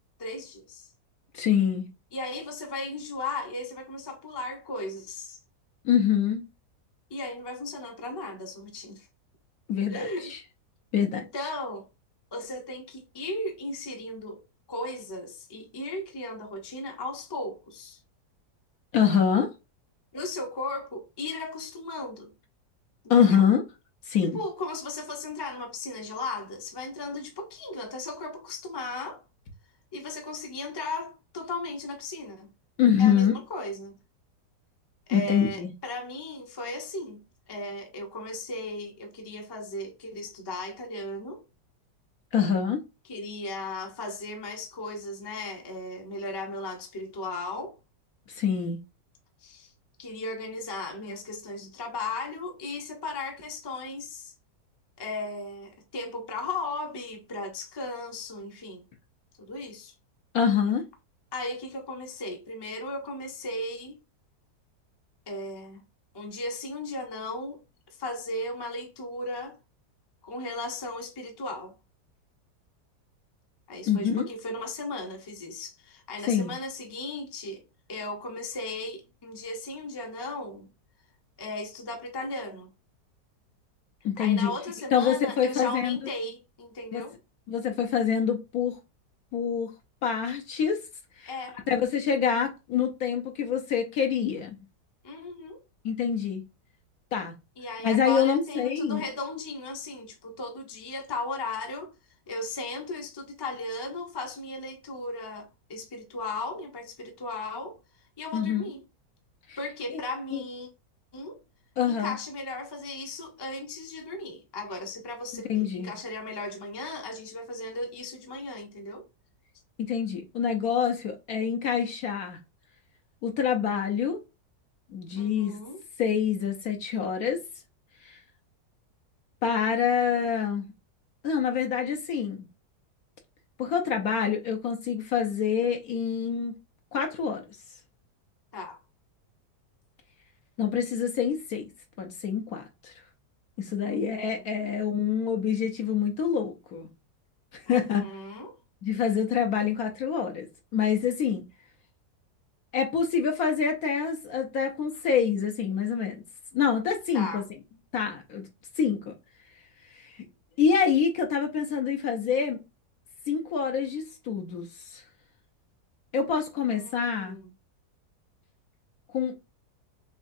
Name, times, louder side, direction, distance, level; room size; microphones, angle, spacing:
voice 1, 0.2-0.9 2.1-5.4 7.1-9.1 9.9-10.3 11.1-11.9 12.3-14.4 14.7-18.0 20.1-22.3 23.0-23.5 24.2-29.2 29.9-32.5 33.0-34.0 35.1-37.2 37.5-41.4 43.1-47.8 49.4-49.7 50.0-54.3 55.0-58.8 59.4-59.9 61.3-64.0 65.3-65.8 66.1-67.6 68.0-69.6 70.2-71.7 73.7-77.6 77.9-80.7 81.4-82.7 84.2-87.2 91.3-91.6 95.0-95.6 97.6-101.9 102.3-107.8 108.2-108.8 109.6-110.7 111.1-111.4 111.9-119.1 125.1-125.8 138.5-138.8 143.8-144.5 147.7-148.5 157.1-157.4 166.6-167.5, left 2 dB, 20° left, 0.6 m, -36 dB
voice 2, 1.3-1.9 5.8-6.4 9.7-10.4 10.9-11.5 18.9-19.5 23.1-23.6 24.1-24.4 32.8-33.3 35.1-35.7 42.3-42.8 48.3-48.8 60.3-60.9 73.9-74.2 76.3-76.5 84.0-84.5 84.9-86.0 86.9-87.0 87.5-88.8 89.3-89.7 90.0-90.8 91.2-91.3 91.7-94.6 95.8-96.4 97.1-97.3 97.8-99.1 108.3-108.7 109.5-109.6 110.3-110.4 111.8-112.2 115.3-115.9 119.8-122.4 123.2-124.2 124.9-125.6 126.0-127.4 129.4-130.7 131.2-132.5 133.6-136.5 136.9-137.5 140.6-141.7 142.0-142.9 143.6-146.9 147.5-148.0 148.8-150.5 150.7-151.4 152.7-156.2 156.5-157.4 157.9-158.5 158.8-159.1 159.9-160.2 160.6-162.6 163.3-165.0 166.1-167.4 169.1-169.3, left 7 dB, 60° left, 1.2 m, -26 dB
6.3 x 2.4 x 2.6 m
omnidirectional pair, 1.8 m